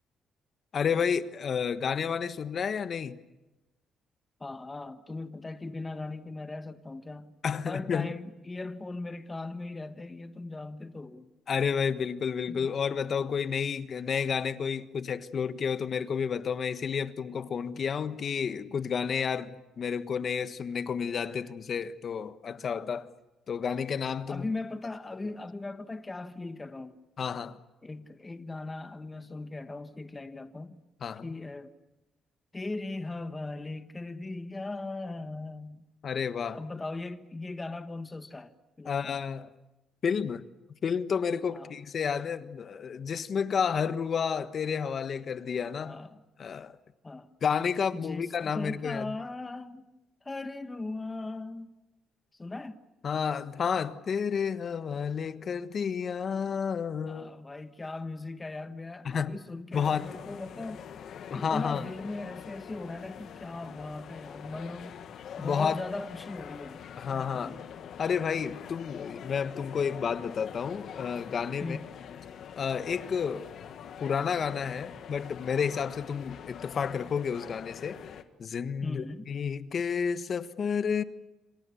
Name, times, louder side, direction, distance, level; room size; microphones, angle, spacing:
voice 1, 0.7-3.2 7.4-8.1 11.5-23.1 23.5-24.5 27.2-27.6 31.0-31.3 36.0-36.6 38.8-39.5 40.0-40.5 40.8-46.0 46.4-46.8 47.4-49.2 53.0-57.3 59.0-59.3 59.7-60.1 61.3-61.9 65.4-65.8 67.0-67.5 68.0-71.8 72.6-73.5 74.0-78.0 78.4-81.0, left 6 dB, 50° left, 1.4 m, -31 dB
voice 2, 4.4-7.4 7.6-11.3 12.5-12.7 24.3-27.0 27.8-30.8 31.2-31.7 32.5-35.8 36.5-39.2 41.5-41.7 45.8-46.2 47.0-47.3 47.9-49.9 50.2-51.8 52.4-52.8 57.1-60.9 61.3-65.0 65.4-66.8 67.1-67.6 71.6-71.9 78.8-79.3, left 2 dB, 20° left, 1.5 m, -39 dB
sound 1, 59.7-78.2, left 8 dB, 70° left, 1.7 m, -45 dB
28.0 x 25.5 x 7.1 m
cardioid pair, 90°, 0 cm